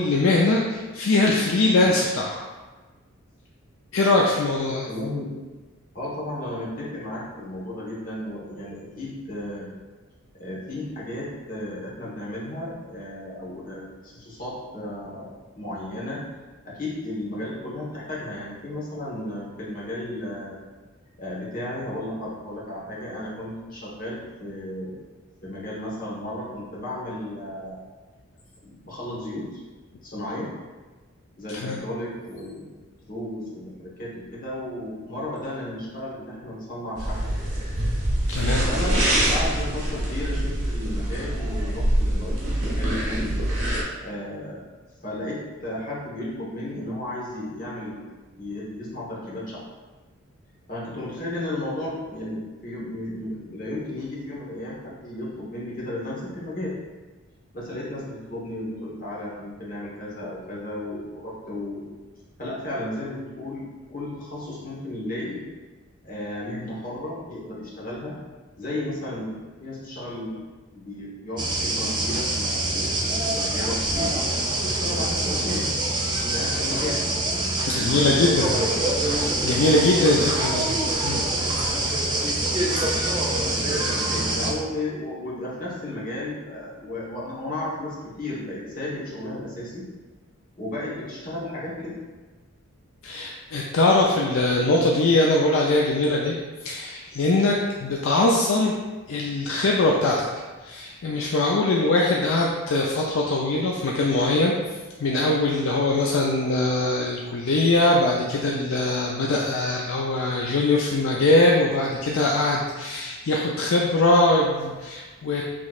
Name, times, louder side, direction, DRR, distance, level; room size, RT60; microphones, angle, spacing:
voice 1, 0.0-2.4 3.9-4.9 31.6-31.8 38.3-38.7 77.7-78.6 79.1-80.7 81.0-81.2 82.8-83.1 93.0-96.4 96.6-98.7 99.1-100.3 100.6-104.6 105.0-115.4, left 2 dB, 65° left, -2 dB, 0.4 m, -22 dB
voice 2, 4.9-5.3 5.9-9.7 10.3-16.2 16.6-20.6 21.2-25.0 25.4-27.8 28.6-29.6 30.0-30.5 31.4-32.7 33.0-37.3 38.7-43.3 44.0-44.6 45.0-49.6 50.7-56.7 57.5-61.9 62.4-65.4 66.0-68.1 68.6-70.3 70.7-74.1 74.6-75.7 76.3-77.0 77.8-78.8 79.9-80.1 81.7-82.0 83.1-89.9 90.6-91.9, left 1 dB, 40° left, -7 dB, 1.2 m, -34 dB
sound 1, 37.0-43.8, right 1 dB, 65° right, 1.2 m, -25 dB
sound 2, 71.4-84.5, right 1 dB, 20° right, 0.4 m, -25 dB
6.0 x 3.0 x 2.4 m, 1.3 s
head